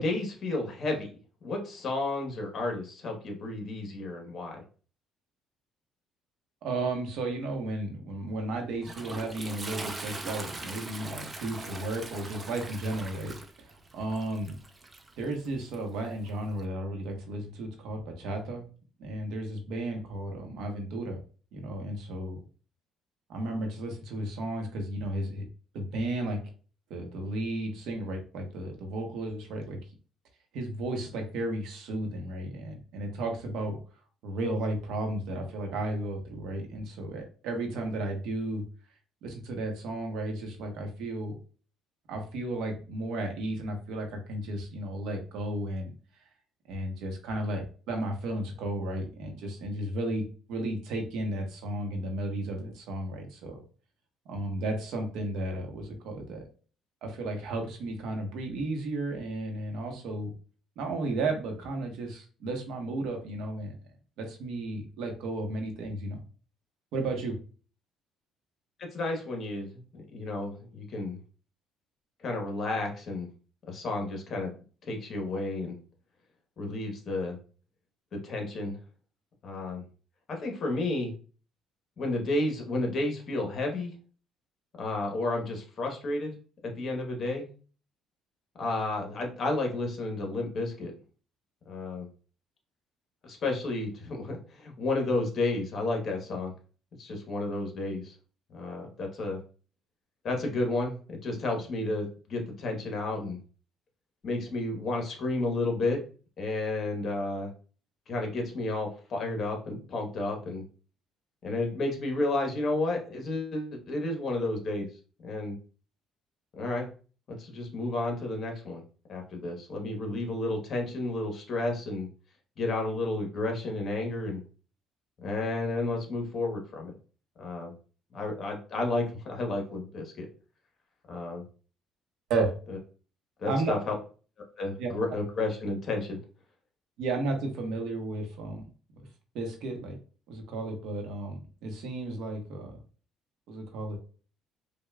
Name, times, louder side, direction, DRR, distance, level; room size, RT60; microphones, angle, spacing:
voice 1, 0.0-4.6 68.9-69.7 69.9-71.2 72.2-73.3 73.7-74.5 74.9-75.8 76.6-77.3 78.2-78.8 79.4-79.8 80.3-81.1 82.0-83.9 84.8-86.3 86.8-87.5 88.6-90.9 91.7-92.1 93.2-96.5 97.0-98.1 98.5-99.4 100.2-103.4 104.2-106.0 106.4-107.5 108.1-110.6 111.4-114.9 115.2-115.6 116.6-116.9 117.3-118.8 119.1-122.1 122.6-124.4 125.2-127.0 127.4-127.7 128.1-130.3 131.1-131.4 133.4-133.9 134.6-136.2, left 2 dB, 45° left, 2 dB, 1.1 m, -31 dB
voice 2, 6.6-14.6 15.2-18.7 19.0-21.2 21.5-22.4 23.3-25.4 25.7-26.4 26.9-29.8 30.5-33.8 34.2-38.7 39.2-41.4 42.1-45.9 46.7-53.6 54.3-56.4 57.0-60.3 60.8-63.8 64.2-66.2 66.9-67.4 132.3-132.5 133.5-133.7 134.8-134.9 137.0-138.6 139.3-140.0 140.3-142.8 143.5-144.0, right 2 dB, 75° right, 3 dB, 1.0 m, -33 dB
Toilet flush, 8.3-16.6, right 3 dB, 20° right, 0.5 m, -42 dB
5.0 x 2.3 x 2.3 m, 0.38 s
cardioid pair, 120°, 0 cm